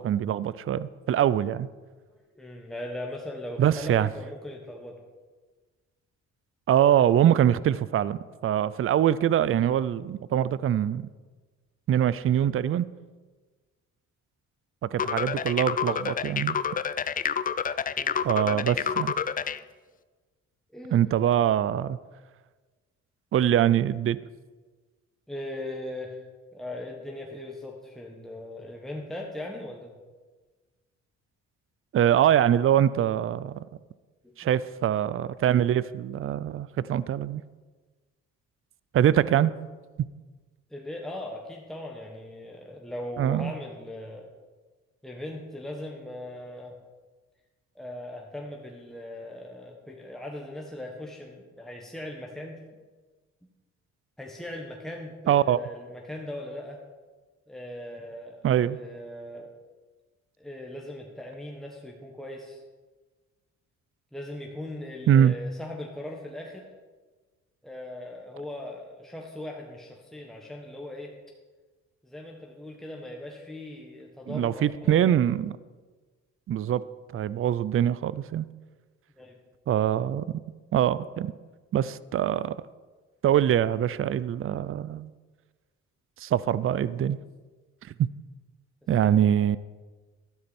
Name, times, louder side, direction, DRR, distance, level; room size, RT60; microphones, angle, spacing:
voice 1, 0.0-1.7 3.6-4.1 6.7-11.1 11.9-12.9 14.8-16.6 18.2-19.1 20.9-22.0 23.3-24.2 31.9-33.6 34.4-37.4 38.9-39.5 43.2-43.5 55.3-55.6 58.4-58.8 65.1-65.3 74.3-75.6 76.5-76.8 77.1-78.5 79.7-80.2 80.7-81.3 81.7-82.6 83.2-85.1 86.2-87.2 88.0-88.1 88.9-89.6, right 10 dB, 45° right, 18 dB, 0.5 m, -23 dB
voice 2, 2.1-5.0 15.2-15.4 18.0-19.1 20.7-21.0 25.3-26.2 26.5-30.0 34.2-34.5 40.7-44.3 45.0-46.8 47.7-52.6 54.2-56.8 57.5-58.4 58.7-59.5 60.4-62.6 64.1-66.7 67.6-71.1 72.0-75.2 79.1-79.4 89.0-89.3, left 1 dB, ahead, 0 dB, 1.5 m, -39 dB
sound 1, 15.0-19.6, left 7 dB, 30° left, 0.4 m, -28 dB
12.5 x 12.0 x 4.3 m, 1.4 s
cardioid pair, 90°, 30 cm